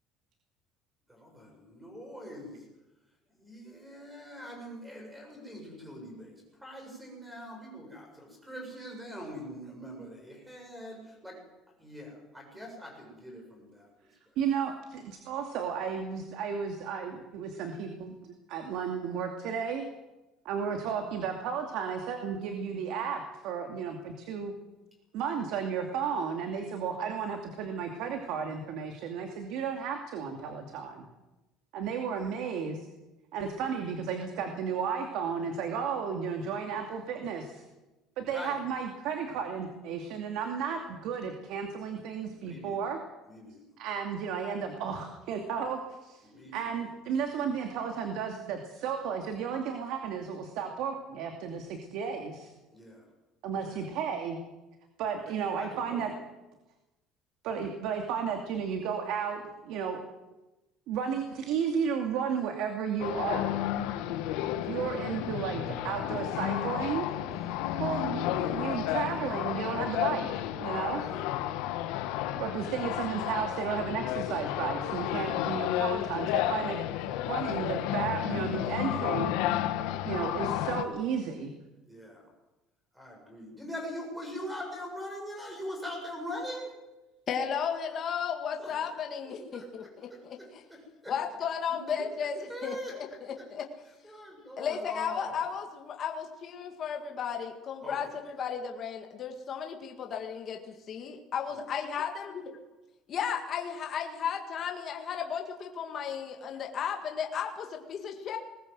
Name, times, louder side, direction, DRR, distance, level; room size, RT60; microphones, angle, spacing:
voice 1, 1.2-2.6 3.5-11.4 11.8-13.9 20.6-20.9 38.3-38.6 42.3-42.8 43.3-43.6 46.2-46.8 52.7-53.0 53.6-53.8 55.6-56.0 67.3-67.8 70.9-71.2 75.1-75.3 81.9-82.2 82.9-86.7 88.6-88.9 89.2-91.1 92.0-92.1 92.5-92.9 93.4-93.5 94.0-95.4 97.8-98.1 101.5-101.6, equal, 5° right, 1 dB, 7.5 m, -43 dB
voice 2, 14.4-18.2 18.5-19.9 20.4-24.5 25.1-31.1 31.7-32.9 33.3-37.6 38.2-43.0 43.8-46.2 46.5-52.5 53.4-54.4 55.0-56.1 57.4-60.3 60.9-63.4 64.5-67.1 67.8-71.0 72.4-76.8 77.3-79.3 80.1-81.5, right 6 dB, 60° right, 4 dB, 2.5 m, -33 dB
sound 1, 63.0-80.8, left 12 dB, 85° left, 1.6 m, -32 dB
voice 3, 87.3-90.6 91.1-93.7 94.6-102.5 103.1-108.4, left 7 dB, 35° left, 2 dB, 2.0 m, -34 dB
21.0 x 19.0 x 7.8 m, 1.0 s
cardioid pair, 160°, 0 cm